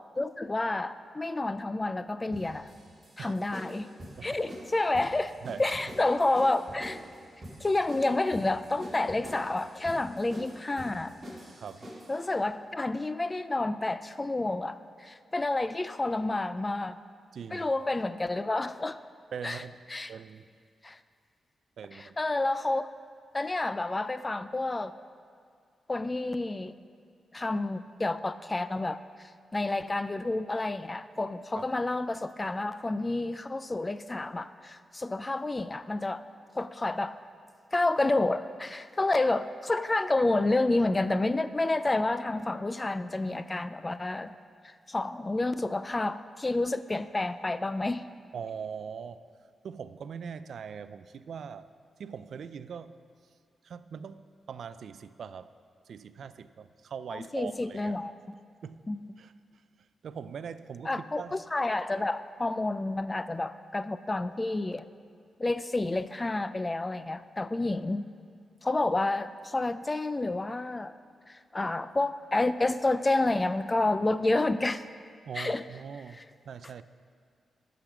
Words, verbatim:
รู้สึกว่าไม่นอนทั้งวันแล้วก็ไปเรียนอะทำได้ ใช่ไหม ใช่ แต่พอแบบแค่ยังยังไม่ถึงแบบต้องแตะเลขสามอะแค่หลังเลขยี่สิบห้าครับ รู้สึกว่าการที่ไม่ได้นอนแปดชั่วโมงอะเป็นอะไรที่ทรมานมาก จริงไม่รู้ว่าเป็นเหมือนกันหรือเปล่า เป็นเป็นเป็นเออแล้วเขาแล้วเนี่ยแบบว่าไปฟังพวกคนที่ทำเกี่ยวพอดแคสต์เนาะแบบในรายการ YouTube อะไรอย่างเงี้ยคนเขาก็มาเล่าประสบการณ์ว่าคนที่เข้าสู่เลขสามอ่ะสุขภาพผู้หญิงอ่ะมันจะถดถอยแบบก้าวกระโดด ก็เลยแบบค่อนข้างกังวลเรื่องนี้เหมือนกันแต่ไม่แน่ไม่แน่ใจว่าทางฝั่งผู้ชายมันจะมีอาการแบบว่าของเรื่องสุขภาพที่รู้สึกเปลี่ยนแปลงไปบ้างไหมอ๋อคือผมก็ไม่แน่ใจอะผมคิดว่าที่ผมเคยได้ยินก็ถ้ามันต้องประมาณสี่สิบป่ะครับสี่สิบห้าสิบป่ะเข้าวัยทสี่องสิอะไรเงี้ย บเลยเหรอ แต่ผมไม่ได้ผมก็อาจคิดว่า ผู้ผู้ชายอาจจะแบบฮอร์โมนมันอาจจะแบบกระทบตอนที่เลขสี่เลขห้าไปแล้วอะไรเงี้ยแต่ผู้หญิงเขาบอกว่าคอลลาเจนหรือว่าอ่าพวกเอเอสโตรเจนอะไรเงี้ยมันก็ลดเยอะเหมือนกัน อ๋อใช่ใช่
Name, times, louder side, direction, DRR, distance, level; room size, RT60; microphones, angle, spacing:
voice 1, 0.2-2.7 3.2-3.9 4.2-7.0 7.6-11.1 12.1-17.0 17.5-19.0 19.4-19.6 19.9-20.1 20.8-21.0 21.9-22.9 23.3-24.9 25.9-26.7 27.3-36.2 36.6-37.2 37.7-44.3 44.6-48.0 57.1-58.1 58.9-59.0 60.8-64.9 65.4-68.1 68.6-70.9 71.3-74.8 75.3-75.6 76.1-76.2, left 2 dB, 20° left, 13 dB, 0.3 m, -29 dB
sound 1, 2.3-12.2, equal, 25° right, 2.0 m, -45 dB
voice 2, 5.4-5.8 11.5-11.9 17.3-17.7 19.3-19.8 20.1-20.4 21.8-22.2 31.6-31.7 48.3-49.2 49.6-51.7 52.0-53.0 53.6-55.5 55.9-57.9 58.6-58.8 59.2-59.3 60.0-61.4 75.3-76.2 76.5-76.8, right 7 dB, 70° right, 13 dB, 0.3 m, -41 dB
12.0 x 5.0 x 6.2 m, 2.2 s
wide cardioid pair, 125°, 0 cm